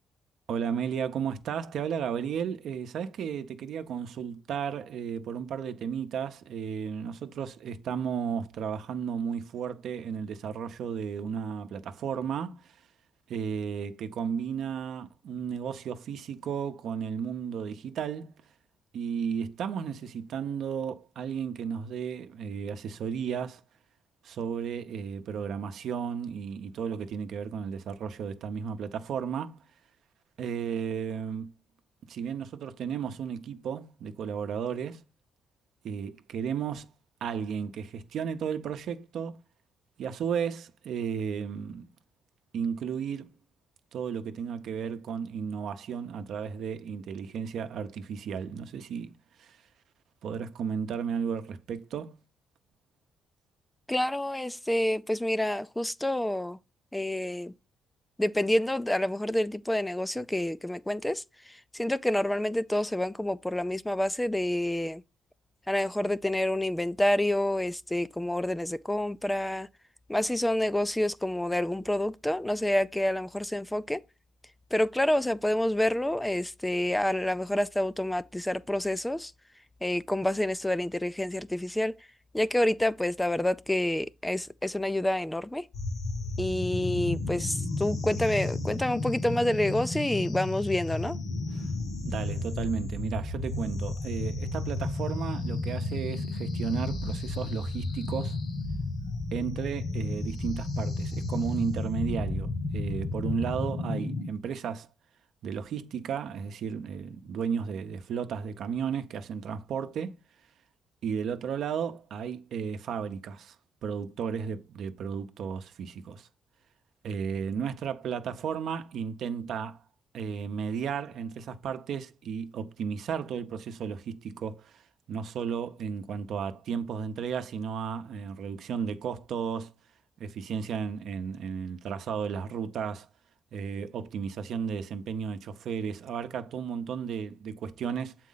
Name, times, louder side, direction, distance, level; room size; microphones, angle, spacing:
voice 1, 0.5-12.6 13.3-18.4 18.9-23.6 24.2-29.6 30.4-31.5 32.1-35.0 35.8-36.9 37.2-39.4 40.0-41.9 42.5-43.3 43.9-49.1 49.4-49.6 50.2-52.2 91.5-91.7 92.0-98.4 99.3-104.9 105.4-110.2 111.0-113.6 113.8-116.3 117.0-119.8 120.1-129.7 130.2-133.1 133.5-138.2, right 7 dB, 70° right, 0.8 m, -34 dB
voice 2, 53.9-56.6 56.9-57.5 58.2-65.0 65.7-69.7 70.1-74.0 74.7-79.3 79.8-81.9 82.3-85.7 86.4-91.2, left 1 dB, 10° left, 0.3 m, -28 dB
sound 1, 85.7-104.3, left 2 dB, 60° left, 1.8 m, -32 dB
7.3 x 4.5 x 3.9 m
cardioid pair, 90°, 0 cm